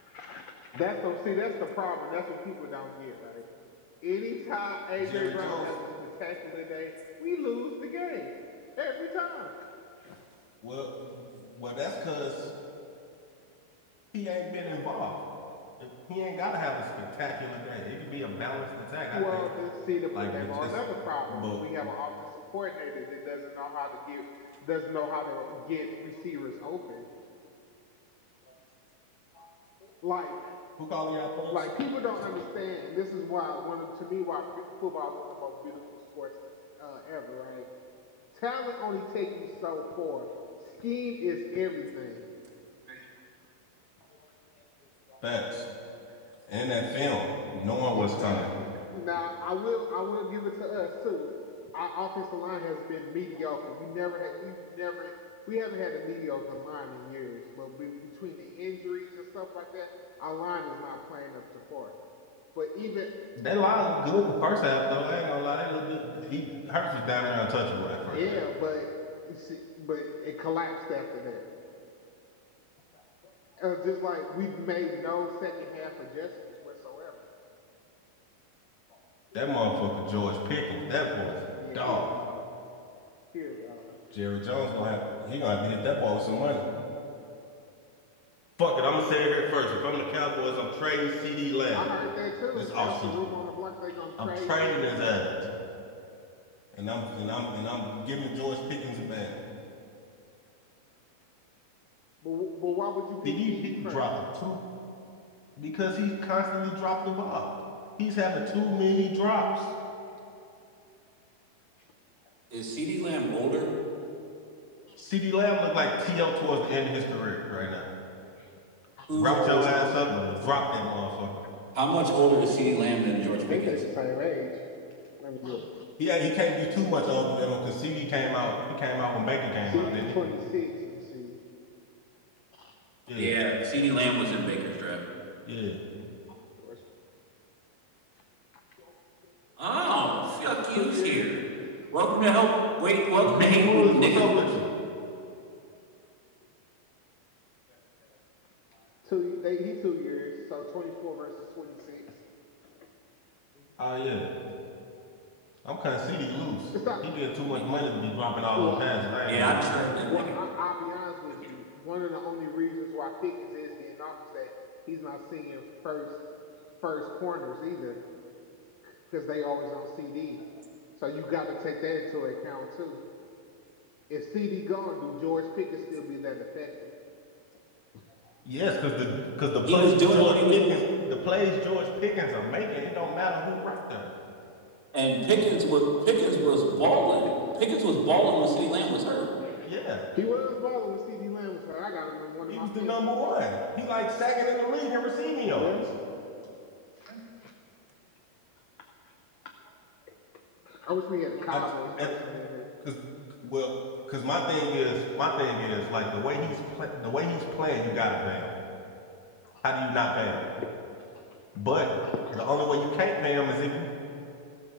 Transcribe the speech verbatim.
That's the, see, that's the problem. That's what people don't get, right? Anytime A J Brown has a spectacular day, we lose the game. Every time. Well, well, that's because he ain't been involved. He ain't got to have a spectacular day. It could be a balanced attack. I well, think. see, the, like there's another problem. But, we have an offensive coordinator that doesn't know how to get, doesn't know how to get receivers open. Like, who calling y'all folks? Like, people don't understand. This is why, one of, to me, why football is one of the most beautiful sports uh, ever, right? Talent only takes you so far. Scheme is everything. Facts. And that film, knowing what's coming. Now, I will, I will give it to us too. Our offensive line has been mediocre. We never had, we never, we haven't had a mediocre line in years. But between the injuries and stuff like that, our line is not playing up to par. But even that line was good in the first half, though. I ain't gonna lie, that looked good. He Hurts was down there untouchable at first. Yeah, half. but but it collapsed after that. Uh, just like we've made no second half adjustments whatsoever. That motherfucker George Pickens, that boy's a dog. Here, dog. Jerry Jones gonna have he gonna have to hit that ball with some money. Fuck it, I'm gonna say it here first. If I'm the Cowboys, I'm trading C D Lamb. I heard that too. This offseason. I'm trade trading his ass, and I'm and I'm and I'm giving George Pickens a bag. But, but why would you? Did he, he drop two? Because he constantly dropped the ball. He's having too many drops. Is C D Lamb older? C D Lamb look like T O towards the end of his career right now. Wrap your ass up and drop that motherfucker. How much older is C D Lamb than George Pickens? Same age. Let me look. Yeah, he can't be too much older than him because C D came out. He came out when Baker came out, didn't he? twenty-six. Yeah. yeah, C D Lamb was in Baker's draft. Yeah. Oh, fuck you's here. Welcome to help. Wait, welcome to Haywood, nigga. Two, they, he two years, so twenty-four versus twenty-six. Oh, uh, yeah. I'm kind of C D loose. Not, he getting too much money to be dropping all those passes. Right? Yeah, I'm sure. Well, I, I'll be honest with you. One of the only reasons why Pickens is getting off is that he's not seeing first first corners either, because they always on C D. So you got to take that into account too. If C D gone, do George Pickens still be that effective? Yes, because the because the plays George Pickens, the plays George Pickens are making, it don't matter who right there. And Pickens was Pickens was balling. Pickens was balling when C D Lamb was hurt. Yeah, he was balling when C D Lamb was hurt. I got him in one of my. He was the number one. He like second in the league in receiving yards. I wish we had a Cowboys. Well, because my thing is, my thing is like the way he's play, the way he's playing, you gotta pay him. How do you not pay him? But the only way you can't pay him is if you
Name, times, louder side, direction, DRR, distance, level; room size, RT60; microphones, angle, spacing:
voice 1, 0.1-3.4 4.0-6.9 7.2-8.3 8.8-9.5 10.0-10.2 19.1-24.2 24.6-27.0 30.0-30.5 31.5-35.7 36.1-36.3 36.8-37.7 38.3-40.3 40.6-42.3 42.9-43.0 47.9-51.3 51.7-55.1 55.5-59.9 60.2-61.4 61.7-61.9 62.6-63.1 68.1-68.9 69.3-71.4 73.6-77.1 81.6-82.4 83.3-84.0 91.7-95.2 102.2-104.0 114.9-115.0 117.1-117.3 118.4-118.5 119.0-119.1 123.5-124.6 125.2-125.8 129.6-131.4 132.6-132.7 136.6-136.8 139.8-141.4 149.0-152.2 156.7-157.0 158.6-158.9 160.1-164.5 164.9-166.2 166.8-168.0 168.8-170.4 171.0-173.0 174.1-176.9 177.9-178.0 189.4-189.8 190.1-192.9 195.5-195.9 196.4-196.5 197.0-197.1 197.4-197.5 200.7-202.7 210.6-210.7 212.1-212.5, left 6 dB, 85° left, 4 dB, 1.4 m, -34 dB
voice 2, 5.1-5.7 10.6-12.5 14.1-15.2 15.8-19.4 20.1-20.7 21.3-21.6 29.3-29.5 30.8-31.6 45.1-45.7 46.5-47.3 47.5-48.5 63.4-68.4 79.3-81.5 81.7-82.1 84.1-86.6 88.6-91.9 92.5-93.1 94.2-95.4 96.7-99.4 103.2-104.6 105.6-107.5 108.0-109.7 115.0-117.9 119.1-121.4 126.0-130.1 133.1-133.4 135.5-135.8 138.8-138.9 143.3-144.6 153.8-154.3 155.6-156.7 157.0-159.7 178.5-180.8 181.1-184.1 189.7-190.1 192.5-195.7 201.5-201.6 202.0-202.1 202.8-203.0 203.4-203.7 204.1-208.5 209.6-210.4 211.5-211.9 212.3-213.9, left 3 dB, 65° left, 2 dB, 1.5 m, -29 dB
voice 3, 112.5-113.8 119.1-119.6 121.7-123.7 133.2-135.0 139.6-141.4 141.9-144.2 157.4-157.6 159.3-160.2 179.7-180.6 184.9-189.3 197.1-197.2, right 2 dB, 25° right, 0 dB, 1.3 m, -25 dB
16.5 x 12.5 x 6.8 m, 2.7 s
omnidirectional pair, 4.2 m